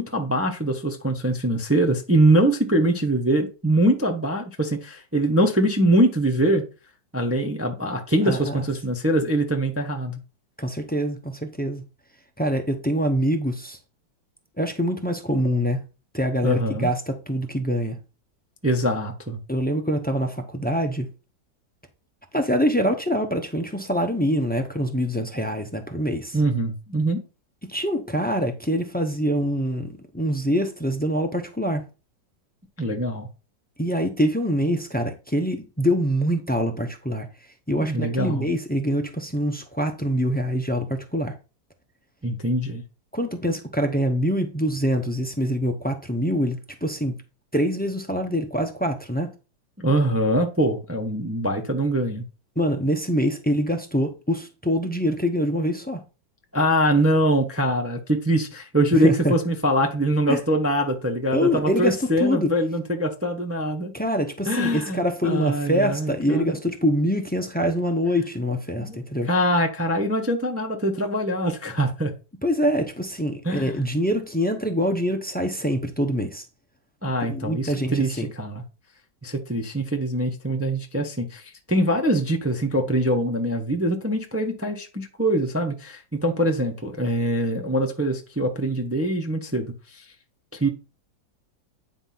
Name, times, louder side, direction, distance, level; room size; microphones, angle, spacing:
voice 1, 0.0-6.6 7.1-10.2 16.4-16.9 18.6-19.4 26.3-27.2 32.8-33.3 37.8-38.5 42.2-42.8 49.8-52.2 56.5-63.9 64.5-66.6 68.8-69.0 69.3-72.1 73.4-73.8 77.0-78.6 79.2-81.4 81.7-90.0 90.6-90.7, right 1 dB, 10° right, 0.7 m, -23 dB
voice 2, 8.2-8.6 10.6-11.8 12.4-13.8 14.6-15.8 16.1-18.0 19.5-21.1 22.3-26.4 27.7-31.8 33.8-37.3 37.7-41.3 43.1-47.2 47.5-49.3 52.6-56.0 58.9-59.3 60.3-60.4 61.3-62.5 63.9-69.3 72.4-76.4 77.2-78.3, equal, 15° left, 0.4 m, -25 dB
10.0 x 3.6 x 5.7 m
omnidirectional pair, 2.1 m